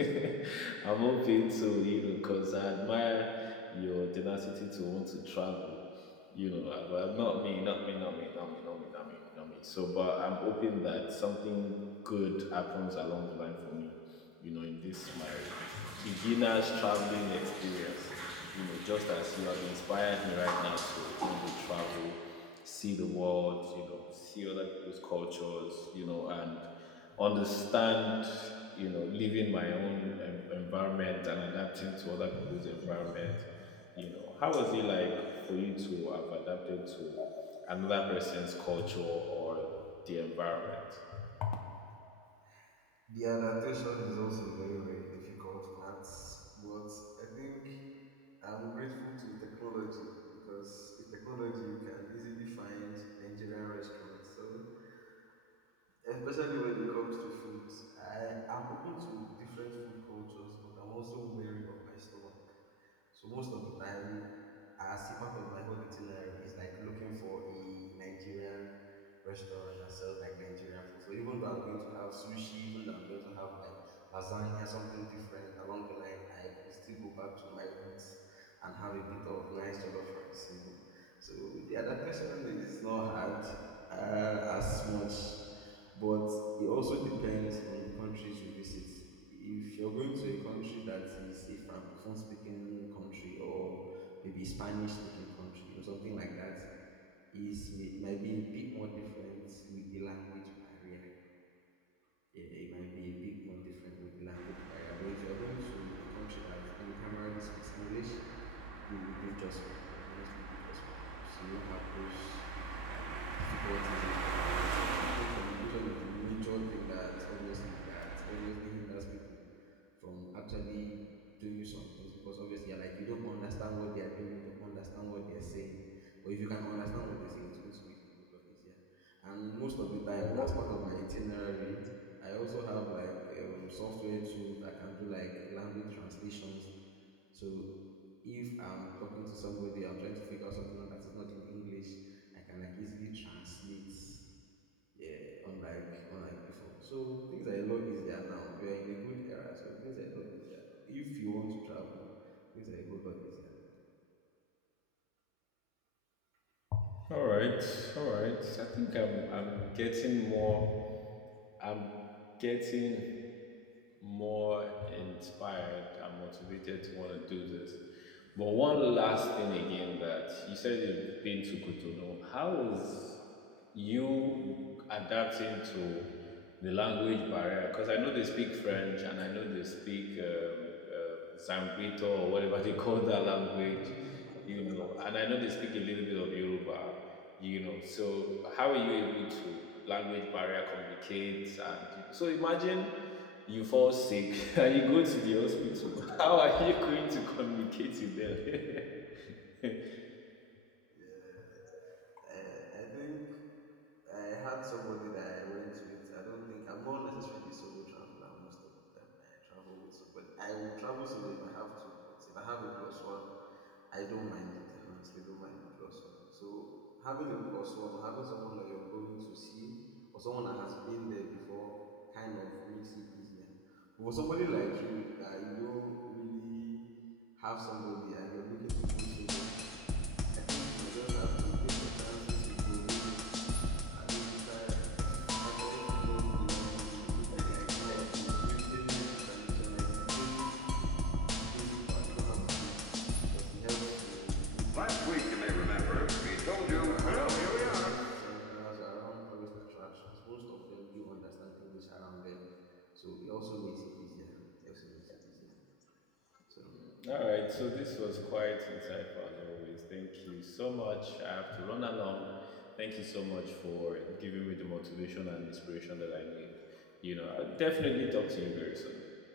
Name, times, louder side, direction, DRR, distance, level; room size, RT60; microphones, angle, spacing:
voice 1, 0.0-5.8 6.3-11.8 12.0-13.9 14.4-22.1 22.6-33.4 34.0-39.7 40.1-40.8 41.2-41.5 130.2-130.5 156.7-160.8 161.6-161.9 162.4-163.0 164.0-173.2 173.7-174.6 174.9-176.1 176.6-183.8 184.4-186.9 187.4-192.9 193.5-198.8 199.1-199.3 199.6-200.0 201.7-201.9 237.3-237.5 237.9-238.2 238.9-239.0 256.7-262.2 262.8-266.5 267.0-269.0, left 5 dB, 30° left, 0 dB, 1.1 m, -35 dB
sound 1, 14.9-22.0, right 1 dB, 20° right, 1.2 m, -43 dB
voice 2, 43.1-47.9 48.4-55.3 56.0-62.4 62.8-64.3 64.8-83.6 83.9-89.0 89.3-96.6 97.3-101.1 102.3-108.2 108.8-119.4 120.0-121.0 121.4-131.9 132.2-136.7 137.3-137.7 138.2-144.2 144.9-152.0 152.5-153.5 168.2-168.3 183.8-184.4 195.5-195.9 200.9-202.0 202.2-203.4 204.1-216.7 217.0-219.7 220.1-221.8 222.1-226.8 227.4-229.5 230.4-233.2 233.6-240.7 241.4-242.9 243.3-246.0 246.6-252.4 253.0-254.4 254.6-255.5 256.6-256.8, right 3 dB, 75° right, 1 dB, 1.8 m, -43 dB
sound 2, 104.3-118.5, right 4 dB, 50° right, 0.9 m, -42 dB
sound 3, 228.7-247.9, equal, 10° left, 0.9 m, -35 dB
17.5 x 9.6 x 2.4 m, 2.8 s
supercardioid pair, 165°, 0 cm